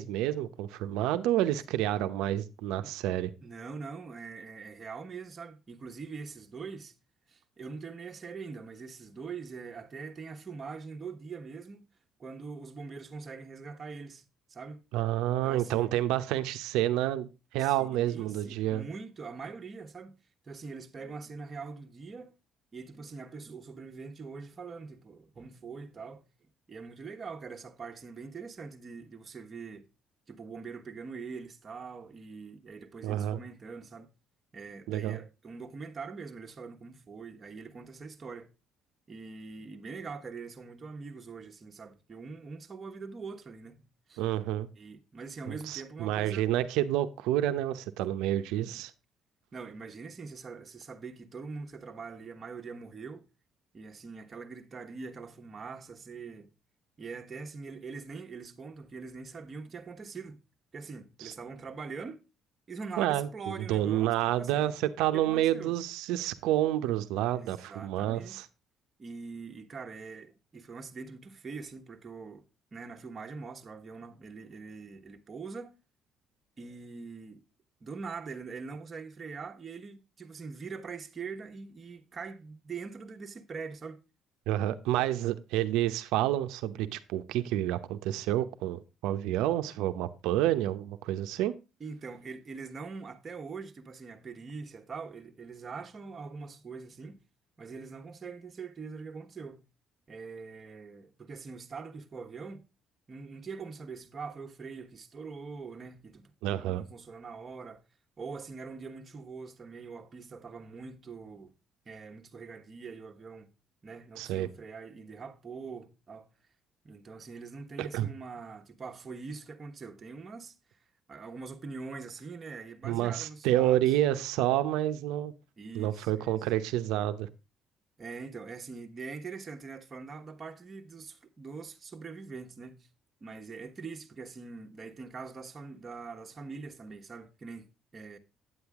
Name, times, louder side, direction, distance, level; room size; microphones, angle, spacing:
voice 1, 0.0-3.3 14.9-18.8 33.0-33.4 34.9-35.2 44.2-44.7 45.5-48.9 61.2-61.3 63.0-68.5 84.5-91.5 106.4-106.8 114.2-114.5 117.8-118.1 122.8-125.3 125.7-127.3, right 13 dB, 90° right, 0.7 m, -29 dB
voice 2, 3.4-6.9 7.3-11.8 12.2-14.2 14.5-14.8 15.4-15.9 17.6-20.2 20.4-22.4 22.7-26.3 26.7-29.9 30.3-34.1 34.5-38.5 39.1-44.2 44.8-46.5 48.4-48.7 49.5-53.2 53.7-56.5 57.0-60.4 60.7-62.2 62.7-64.7 65.1-65.7 67.3-68.4 69.0-72.4 72.7-75.8 76.6-77.4 77.8-84.0 85.1-85.3 91.8-97.2 97.6-99.6 100.1-102.6 103.1-107.8 108.2-111.5 111.8-113.5 113.8-116.3 116.8-120.5 121.1-123.8 125.6-126.4 128.0-132.9 133.2-137.7 137.9-138.2, right 4 dB, 35° right, 1.2 m, -43 dB
9.3 x 8.0 x 3.5 m
cardioid pair, 90°, 0 cm